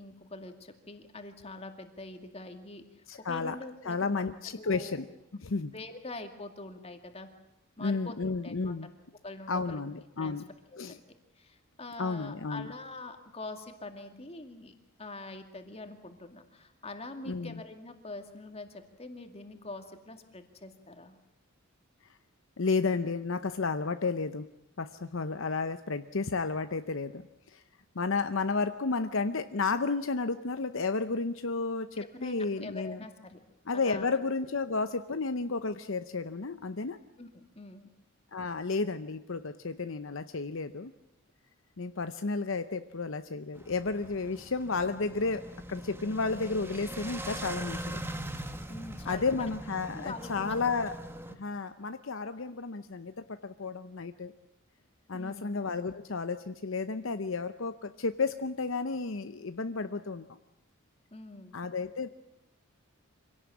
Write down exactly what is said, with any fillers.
ఇంకొకళ్ళు చెప్పి అది చాలా పెద్ద ఇదిగా అయ్యి ఒక చాలా. ఇల్లు చాలా మంచి క్వెషన్. వేరుగా అయిపోతూ ఉంటాయి కదా! హ్మ్. మారిపోతూ హ్మ్. ఉంటాయి హ్మ్. మాటలు. ఒకళ్ళ నుండి అవునండి. ఒకళ్ళకి అవును. ట్రాన్స్‌ఫర్ అయ్యేసరికి. ఆహ్, అవునండి. అవును. అలా గాసిప్ అనేది ఆహ్, అయితది అనుకుంటున్నా. అలా హ్మ్. మీకెవరైనా పర్సనల్‌గా చెప్తే మీరు దీన్ని గాసిప్‌లా స్ప్రెడ్ చేస్తారా? లేదండి. నాకసల అలవాటే లేదు. ఫస్ట్ ఆఫ్ ఆల్ అలాగా స్ప్రెడ్ చేసే అలవాటైతే లేదు. మన మన వరకు మనకంటే నా గురించని అడుగుతున్నారా? లేతే ఎవరి గురించో చెప్పి ఎవరైనా, నేను ఎవరైనా సరే. అదే అలా ఎవరి గురించో గాసిప్ నేను ఇంకొకళ్ళకి షేర్ చేయడమనా? అంతేనా? హ్మ్. హ్మ్. ఆ! లేదండి. ఇప్పటికొచ్చైతే నేనలా చేయలేదు. నేను పర్సనల్‌గా అయితే ఎప్పుడు అలా చేయలేదు. ఎవరిది విషయం వాళ్ళ దగ్గరే అక్కడ చెప్పిన వాళ్ళ దగ్గర వదిలేస్తేనే ఇంకా చాలా మంచిది. హ్మ్. అదే మనం హ్యా చదువుకునేటప్పుడు వాళ్ళకి చాలా మంచిది. ఆ! మనకి ఆరోగ్యం కూడా మంచిదండి. నిద్ర పట్టకపోవడం నైట్. హ్మ్. అనవసరంగా వాళ్ళ గురించి ఆలోచించి, లేదంటే అది ఎవరికో ఒక చెప్పేసుకుంటే గాని ఇబ్బంది పడిపోతూ ఉంటాం. హ్మ్. అదైతే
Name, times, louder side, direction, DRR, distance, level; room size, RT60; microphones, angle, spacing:
voice 1, 0.0-5.0 5.7-7.3 7.8-8.2 8.4-8.7 9.2-9.8 10.2-10.4 11.4-21.2 32.0-33.4 33.7-34.2 37.2-37.9 48.7-49.5 49.9-50.6 55.1-55.5 61.1-61.6, left 2 dB, 30° left, 6 dB, 2.3 m, -44 dB
voice 2, 3.1-3.6 3.9-5.1 5.4-5.7 7.8-8.9 9.5-10.5 10.8-11.0 12.0-12.7 17.3-17.6 22.6-24.5 24.8-27.3 27.5-27.6 27.9-33.0 33.7-37.0 38.3-40.9 41.8-48.0 49.0-51.0 51.3-54.3 55.1-60.3 61.5-62.1, left 4 dB, 65° left, 10 dB, 0.8 m, -32 dB
scooters pass by slow and medium speed, 43.6-51.3, right 1 dB, 10° right, 1.4 m, -41 dB
25.5 x 17.5 x 8.5 m, 0.92 s
head